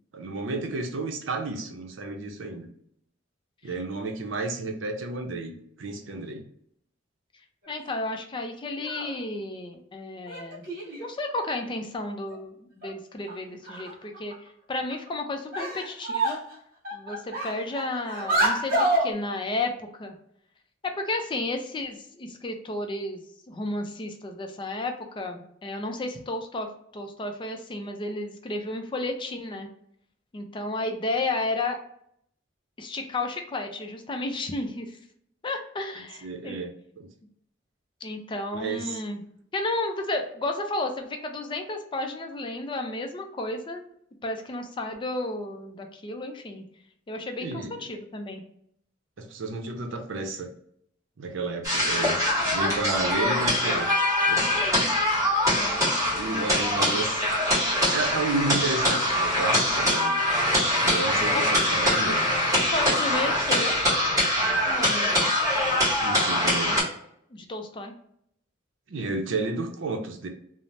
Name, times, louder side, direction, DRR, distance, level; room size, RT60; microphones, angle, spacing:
voice 1, 0.1-2.7 3.6-6.4 36.0-36.7 37.0-37.1 38.5-39.0 47.4-47.8 49.2-50.5 51.2-53.9 54.3-54.6 56.1-57.3 57.7-60.2 60.8-62.3 66.0-66.8 68.9-70.3, right 3 dB, 90° right, 4 dB, 0.5 m, -32 dB
voice 2, 7.7-10.6 11.0-16.4 16.9-20.1 20.8-23.2 23.5-29.7 30.3-31.8 32.8-35.0 35.4-36.6 38.0-39.2 39.5-43.8 44.2-46.6 47.1-48.4 55.5-55.8 56.3-56.4 61.3-61.5 62.7-63.8 64.6-65.3 66.4-66.8 67.3-67.9, left 2 dB, 25° left, 5 dB, 0.4 m, -32 dB
sound 1, 8.7-9.2 10.3-11.1 12.3-12.4 12.8-12.9 13.3-13.4 13.6-14.3 14.9-15.1 15.5-16.5 16.8-19.1, right 1 dB, 50° right, 0.8 m, -28 dB
sound 2, 51.6-66.8, left 1 dB, 20° right, 1.2 m, -23 dB
2.6 x 2.0 x 3.1 m, 0.70 s
head